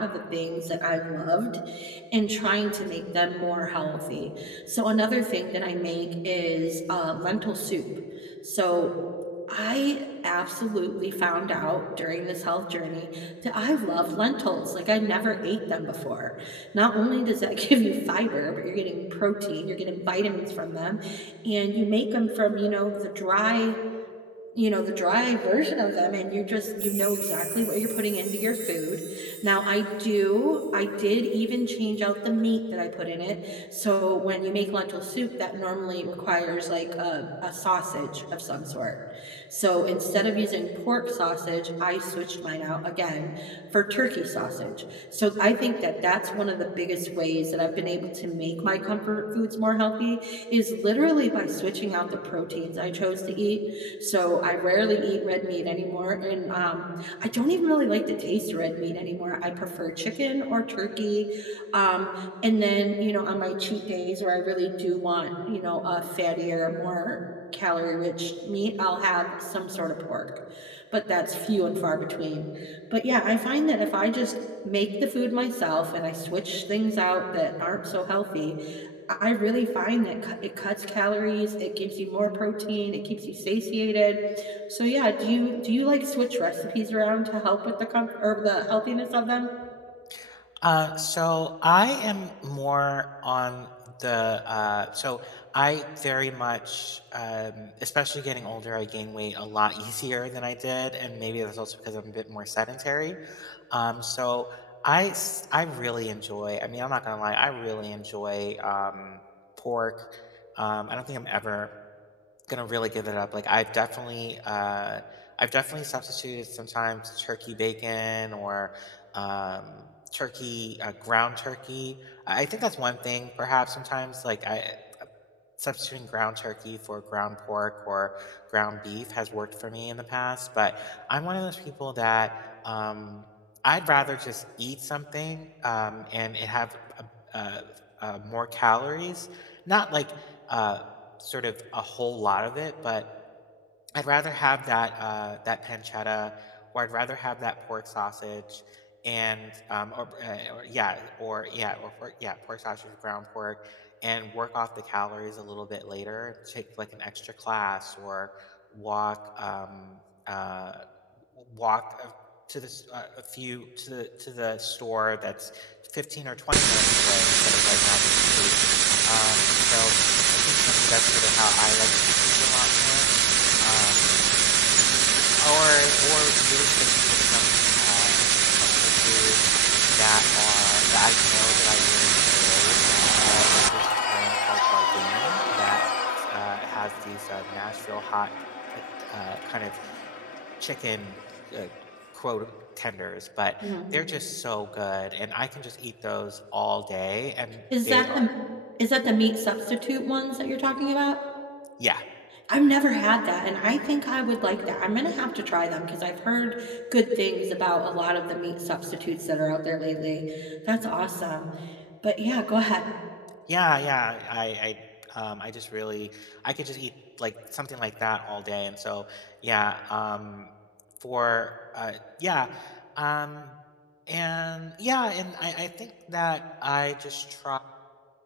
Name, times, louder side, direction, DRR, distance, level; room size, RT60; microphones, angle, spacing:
voice 1, 0.0-7.9 8.2-8.9 9.5-23.8 24.5-67.2 67.5-70.3 70.5-74.3 74.6-89.5 193.6-193.9 197.7-198.3 198.8-201.2 202.5-212.9, right 1 dB, 30° right, 4 dB, 2.2 m, -26 dB
Chime, 26.8-30.7 31.1-31.6 31.9-32.0, right 7 dB, 80° right, 1.9 m, -36 dB
voice 2, 90.1-93.7 94.0-109.2 109.6-110.2 110.5-111.7 112.5-119.8 120.1-124.8 125.6-132.3 132.6-133.2 133.6-136.7 137.0-137.7 138.0-140.8 141.2-143.0 143.9-160.0 160.3-160.8 161.4-162.1 162.5-170.0 170.3-174.1 175.2-178.3 178.5-185.9 186.2-188.3 189.0-190.1 190.6-191.2 191.5-191.7 192.1-198.3 201.8-202.0 213.5-214.8 215.1-216.9 217.2-220.5 221.0-223.5 224.1-227.6, left 3 dB, 20° left, 12 dB, 0.6 m, -30 dB
sound 1, 166.5-183.7, right 10 dB, 60° right, 0.7 m, -21 dB
Cheering / Crowd, 176.9-192.2, left 4 dB, 45° left, 1.8 m, -30 dB
25.5 x 23.5 x 7.7 m, 2.4 s
head